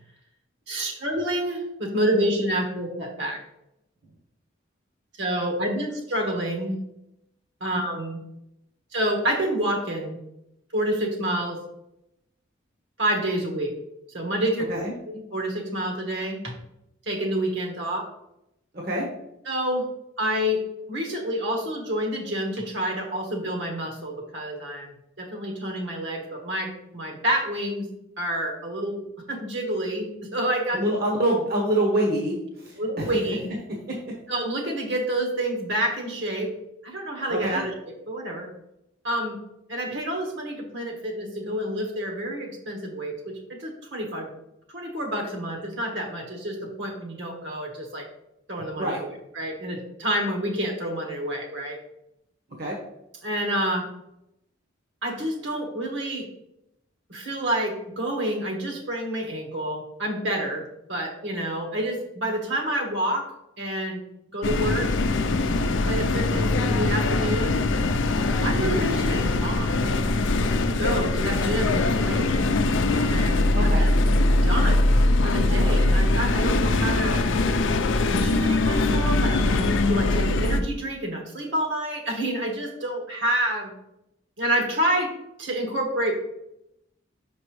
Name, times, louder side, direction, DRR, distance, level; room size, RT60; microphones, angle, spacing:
voice 1, 0.7-3.4 5.2-6.8 7.6-8.2 8.9-10.2 10.7-11.6 13.0-13.7 14.1-14.6 15.0-16.5 17.1-18.1 19.4-19.9 20.2-20.6 20.9-27.9 28.2-30.8 32.8-33.5 34.3-36.5 36.8-37.7 38.1-38.5 39.0-39.4 39.7-44.3 44.7-48.0 48.5-51.8 53.2-53.9 55.0-56.3 57.1-63.2 63.6-64.0 64.3-64.9 65.9-67.6 68.3-69.8 70.7-72.3 73.1-73.9 74.4-74.9 75.2-77.3 78.1-83.7 84.4-85.1 85.4-86.1, right 1 dB, 70° right, 1 dB, 1.4 m, -28 dB
voice 2, 18.7-19.1 30.7-33.1 33.9-34.0 37.3-37.6 48.8-49.0 52.6-52.8 73.5-73.9, right 1 dB, 50° right, -3 dB, 1.0 m, -25 dB
sound 1, 64.4-80.6, left 2 dB, 75° left, 0.5 m, -22 dB
6.0 x 5.2 x 3.2 m, 0.83 s
head